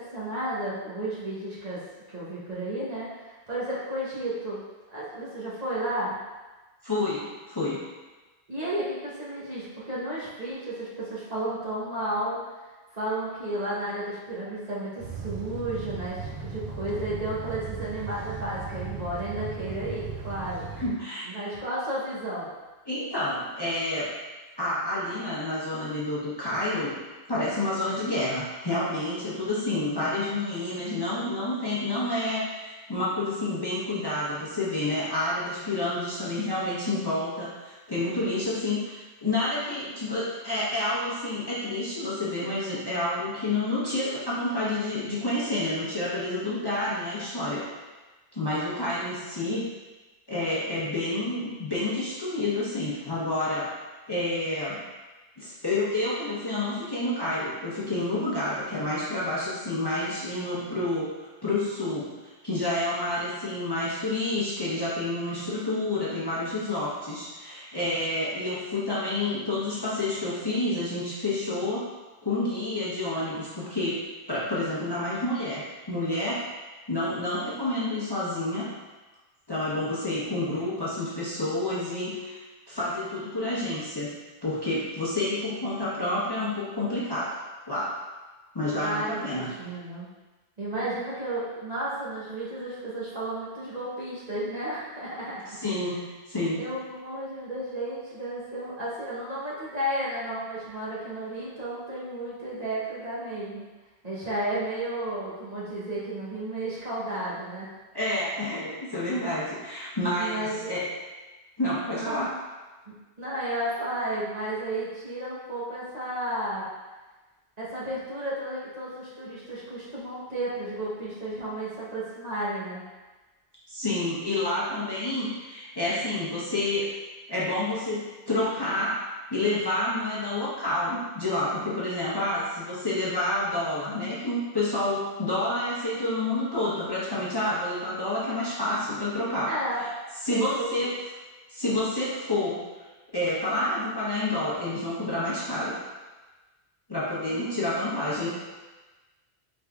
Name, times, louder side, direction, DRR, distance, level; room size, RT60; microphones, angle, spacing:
voice 1, 0.0-1.8 2.1-4.6 4.9-6.2 8.5-12.4 13.0-20.7 21.2-22.5 88.8-90.1 90.6-95.5 96.6-103.7 104.0-107.7 110.2-110.8 112.0-112.2 113.2-116.7 117.6-122.8 139.5-139.8 140.3-140.8 147.3-148.0, right 1 dB, 40° right, -9 dB, 1.1 m, -33 dB
voice 2, 6.8-7.8 20.8-21.2 22.9-24.1 24.6-26.9 27.3-47.7 48.3-49.7 50.3-53.7 54.1-54.8 55.4-62.1 62.4-71.8 72.2-74.0 74.3-76.5 76.9-78.7 79.5-84.1 84.4-87.3 87.7-87.9 88.5-89.5 95.6-96.6 107.9-110.9 111.6-112.3 123.7-126.9 127.3-129.0 129.3-139.5 140.2-140.9 141.5-142.6 143.1-145.7 146.9-148.3, left 2 dB, 25° left, -9 dB, 0.9 m, -29 dB
sound 1, 15.0-20.9, right 5 dB, 70° right, 0.8 m, -37 dB
4.9 x 3.8 x 2.4 m, 1.2 s
omnidirectional pair, 1.1 m